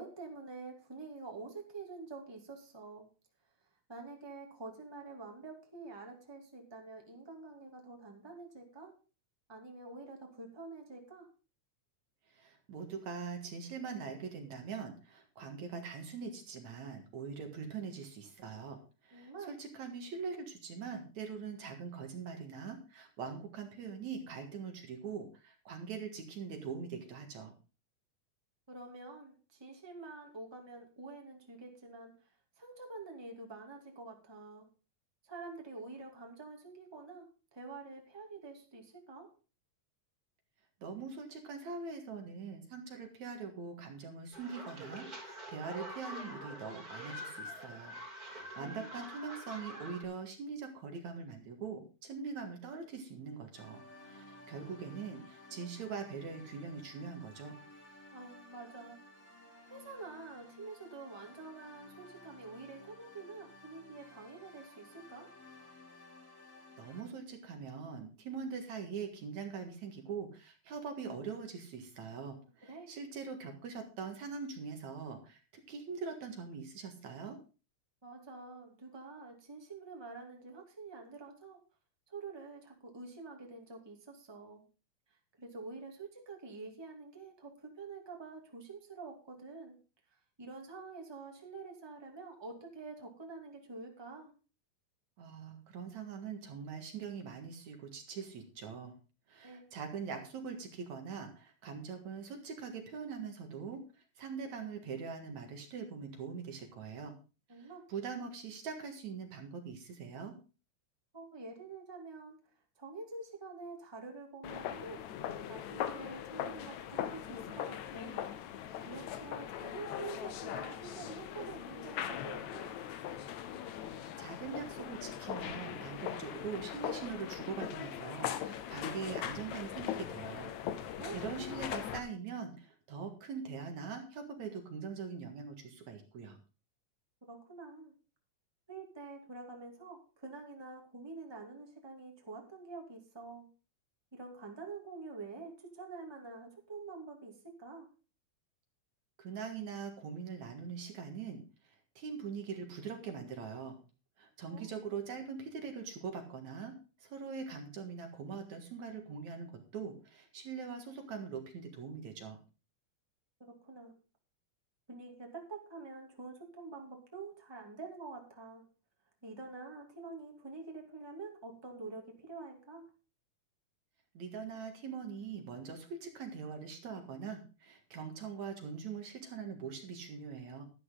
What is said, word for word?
때문에 분위기가 어색해진 적이 있었어. 만약에 거짓말을 완벽히 알아챌 수 있다면 인간관계가 더 단단해질까? 아니면 오히려 더 불편해질까? 모두가 진실만 알게 된다면 관계가 단순해지지만 오히려 불편해질 수 있어요. 정말? 솔직함이 신뢰를 주지만 때로는 작은 거짓말이나 완곡한 표현이 갈등을 줄이고 관계를 지키는 데 도움이 되기도 하죠. 그러면 진실만 오가면 오해는 줄겠지만 상처받는 일도 많아질 것 같아. 사람들이 오히려 감정을 숨기거나 대화를 피하게 될 수도 있을까? 너무 솔직한 사회에서는 상처를 피하려고 감정을 숨기거나 대화를 피하는 일이 더 많아질 수 있어요. 완벽한 투명성이 오히려 심리적 거리감을 만들고 친밀감을 떨어뜨릴 수 있는 거죠. 결국에는 진실과 배려의 균형이 중요한 거죠. 아, 맞아. 회사나 팀에서도 완전한 솔직함이 오히려 협업이나 분위기에 방해가 될 수 있을까? 너무 솔직하면 팀원들 사이에 긴장감이 생기고 협업이 어려워질 수 있어요. 그래? 실제로 겪으셨던 상황 중에서 특히 힘들었던 점이 있으셨어요? 맞아. 누가 진심으로 말하는지 확신이 안 들어서 서로를 자꾸 의심하게 된 적이 있었어. 그래서 오히려 솔직하게 얘기하는 게 더 불편할까 봐 조심스러웠거든. 이런 상황에서 신뢰를 쌓으려면 어떻게 접근하는 게 좋을까? 아, 그런 상황은 정말 신경이 많이 쓰이고 지칠 수 있죠. 네. 작은 약속을 지키거나 감정은 솔직하게 표현하면서도 상대방을 배려하는 말을 시도해 보면 도움이 되실 거예요. 정말? 부담 없이 시작할 수 있는 방법이 있으세요? 어, 예를 들자면 정해진 시간에 자료를 공유하고 나중에 체크를 할 수 있을 것 같아. 동료들과 작은 약속을 해보면 괜찮을까? 작은 약속을 지키면 반복적으로 신뢰 신호를 주고받으면서 관계에 안정감이 생기게 돼요. 이런 신뢰가 쌓이면 더 큰 대화나 협업에도 긍정적인 영향을 줄 수가 있고요. 그렇구나. 회의 때 돌아가면서 근황이나 고민을 나누는 시간이 좋았던 기억이 있어. 이런 간단한 공유 외에 추천할 만한 소통 방법이 있을까? 근황이나 고민을 나누는 시간은 팀 분위기를 부드럽게 만들어요. 어? 정기적으로 짧은 피드백을 주고받거나 서로의 강점이나 고마웠던 순간을 공유하는 것도 신뢰와 소속감을 높이는 데 도움이 되죠. 그렇구나. 분위기가 딱딱하면 좋은 소통 방법도 잘 안 되는 것 같아. 리더나 팀원이 분위기를 풀려면 어떤 노력이 필요할까? 리더나 팀원이 먼저 솔직한 대화를 시도하거나 경청과 존중을 실천하는 모습이 중요해요.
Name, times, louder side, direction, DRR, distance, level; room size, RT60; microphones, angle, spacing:
voice 1, 0.0-3.1 3.9-8.9 9.5-11.3 19.1-19.5 28.7-32.1 32.6-34.7 35.2-39.3 48.6-48.9 58.1-59.0 59.6-65.3 72.7-72.9 78.0-81.6 82.1-84.6 85.4-89.8 90.4-94.3 99.4-99.6 107.5-107.8 111.1-112.4 112.8-115.0 115.5-118.3 118.8-122.7 131.0-131.3 137.3-137.9 138.7-143.5 144.1-147.9 154.5-154.7 163.6-163.9 164.9-168.7 169.2-172.9, right 3 dB, 10° right, 1 dB, 2.1 m, -47 dB
voice 2, 12.3-27.5 40.8-57.6 66.8-77.4 95.2-98.9 99.3-103.8 104.2-107.1 107.6-110.3 123.8-130.5 130.8-136.4 149.2-153.8 154.2-162.4 174.1-180.6, right 5 dB, 65° right, 5 dB, 3.0 m, -43 dB
sound 1, 44.3-50.0, equal, 30° right, 3.2 m, -46 dB
sound 2, 53.5-67.0, left 2 dB, 50° left, 6.0 m, -56 dB
sound 3, 114.4-132.0, left 10 dB, 70° left, 2.1 m, -40 dB
12.0 x 11.5 x 3.8 m, 0.33 s
omnidirectional pair, 3.6 m